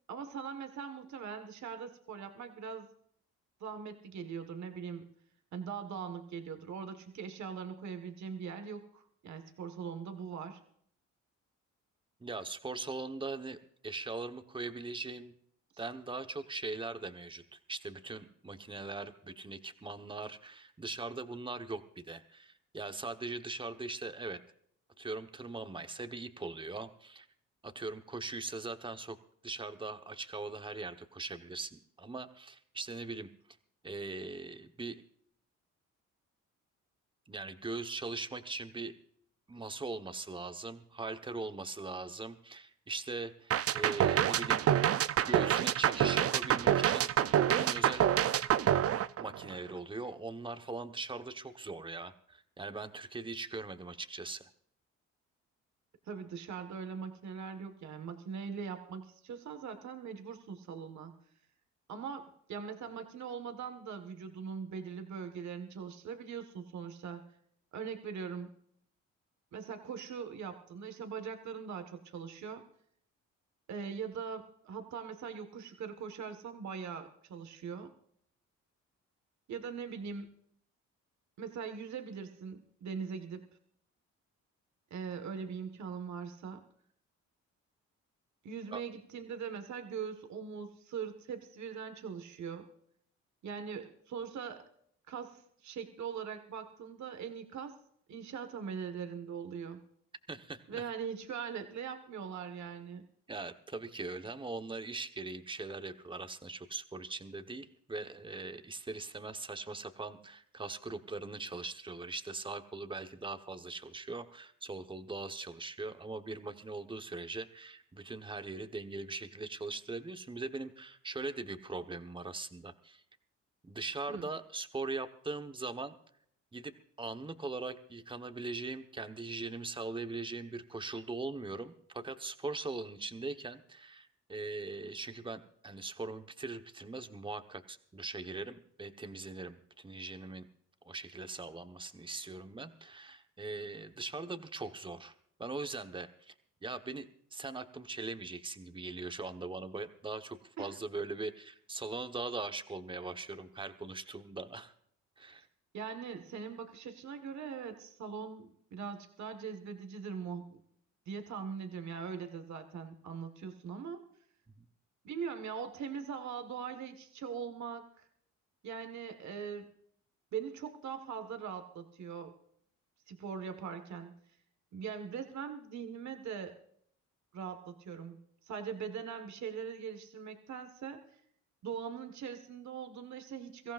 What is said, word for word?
Ama sana mesela muhtemelen dışarıda spor yapmak biraz zahmetli geliyordur, ne bileyim. Hani daha dağınık geliyordur. Orada çünkü eşyalarını koyabileceğin bir yer yok. Yani spor salonunda bu var. Ya spor salonunda hani eşyalarımı koyabileceğimden daha çok şeyler de mevcut. İşte bütün makineler, bütün ekipmanlar, dışarıda bunlar yok bir de. Yani sadece dışarıda işte evet atıyorum tırmanmaysa bir ip oluyor. Atıyorum koşuysa zaten sok dışarıda açık havada her yerde koşabilirsin. Ama işte ne bileyim eee, bir yani göğüs çalışmak için bir masa olması lazım, halter olması lazım. İşte eee ne bileyim göğsüne çekiş yapabilmek için onun özel makineleri oluyor. Onlar falan dışarıda çok zor ya. Yani ben Türkiye'de hiç görmedim açıkçası. Tabii dışarıda öyle makineler yok yani. Makineyle yapmak istiyorsan zaten mecbursun salona. Ama ya mesela makine olmadan da vücudunun belirli bölgelerini çalıştırabiliyorsun sonuçta. Örnek veriyorum. Mesela koşu yaptığında işte bacakların daha çok çalışıyor. Ee, ya da hatta mesela yokuş yukarı koşarsan bayağı çalışıyor. Ya da ne bileyim, mesela yüzebilirsin denize gidip, ee, öyle bir imkanın varsa. Yüzmeye gittiğinde de mesela göğüs, omuz, sırt hepsi birden çalışıyor. Yani sonuçta kas şekli olarak baktığında en iyi kas inşaat amelelerinde oluyor. Ve hani hiçbir aletle yapmıyorlar yani. Ya tabii ki öyle ama onlar iş gereği bir şeyler yapıyorlar. Aslında çok spor içinde değil ve e, ister istemez saçma sapan kas gruplarını çalıştırıyorlar. İşte sağ kolu belki daha fazla çalışıyor, sol kolu daha az çalışıyor. Ama bir makine olduğu sürece bütün her yeri dengeli bir şekilde çalıştırabiliyorsun. Bir de benim şöyle de bir problemim var aslında. Hı. Dışarıda spor yaptığım zaman gidip anlık olarak yıkanabileceğim, kendi hijyenimi sağlayabileceğim bir koşulda olmuyorum. Fakat spor salonunun içindeyken eee, çünkü ben hani sporumu bitirir bitirmez muhakkak duşa girerim ve temizlenirim. Bütün hijyenimin o şekilde sağlanmasını istiyorum ben. Eee, dışarıda bu çok zor. Ben o yüzden de ya beni sen aklımı çelemeyeceksin gibi geliyor şu anda bana. Ba- Daha çok fazla böyle bir salona daha da aşık olmaya başlıyorum her konuştuğumda. Yani senin bakış açına göre evet, salon birazcık daha cezbedicidir mu diye tahmin ediyorum. Yani öyle de zaten anlatıyorsun ama bilmiyorum ya, o temiz hava, doğayla iç içe olmak yani, e, beni çok daha fazla rahatlatıyor spor yaparken. Yani resmen zihnime de rahatlatıyorum. Sadece bedenen bir şeyleri geliştirmektense doğanın içerisinde olduğumda işte hiç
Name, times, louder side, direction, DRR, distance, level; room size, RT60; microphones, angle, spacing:
voice 1, 0.1-2.9 3.6-5.0 5.5-10.6 56.0-61.1 61.9-67.2 67.7-68.5 69.5-72.6 73.7-77.9 79.5-80.3 81.4-83.4 84.9-86.6 88.4-92.7 93.4-94.6 95.1-97.8 98.1-99.8 100.7-103.0 124.1-124.3 150.6-150.7 155.7-160.6 161.1-164.1 165.0-168.1 168.6-169.7 170.3-172.3 173.1-174.1 174.7-176.6 177.3-178.2 178.4-181.0 181.6-183.7, right 6 dB, 65° right, 7 dB, 1.7 m, -41 dB
voice 2, 12.2-15.3 15.8-24.4 25.0-27.3 27.6-29.2 29.4-33.3 33.8-35.0 37.3-39.0 39.5-44.6 45.2-47.1 47.4-48.0 49.2-54.5 88.7-88.8 100.3-100.9 103.3-123.0 123.7-125.9 126.5-126.7 127.0-140.5 140.8-145.1 145.4-146.3 146.6-147.1 147.3-154.7 155.2-155.5 164.5-164.6, right 3 dB, 15° right, 8 dB, 1.2 m, -41 dB
sound 1, 43.5-49.7, right 11 dB, 50° right, 0.6 m, -27 dB
23.5 x 14.5 x 2.6 m, 0.65 s
cardioid pair, 90°, 30 cm